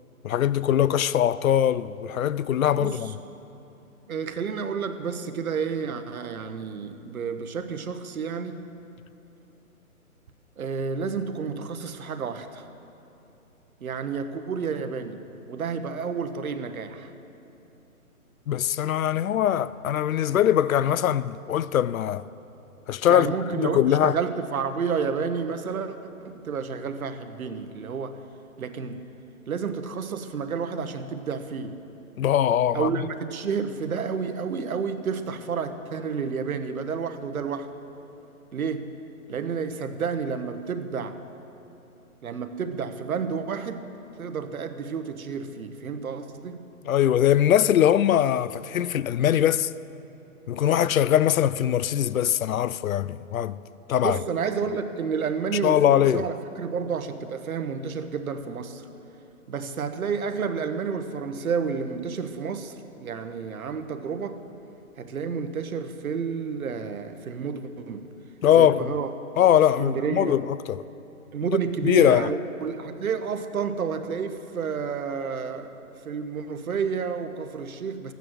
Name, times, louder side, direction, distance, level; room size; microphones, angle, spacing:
voice 1, 0.2-3.1 18.5-22.2 22.9-23.3 23.6-24.2 32.2-32.9 46.9-49.7 50.5-53.6 53.9-54.2 55.6-56.3 68.4-68.9 69.4-70.8 71.8-72.3, left 10 dB, 70° left, 0.5 m, -21 dB
voice 2, 4.1-8.6 10.6-12.7 13.8-17.1 23.1-28.2 28.6-29.1 29.5-31.8 32.7-37.7 38.5-38.9 39.3-41.2 42.2-43.9 44.2-46.7 54.0-58.9 59.5-64.4 65.0-68.1 68.5-69.1 69.8-70.4 71.3-75.7 76.0-78.1, right 6 dB, 75° right, 1.1 m, -30 dB
14.5 x 9.3 x 6.2 m
hypercardioid pair, 160°, 43 cm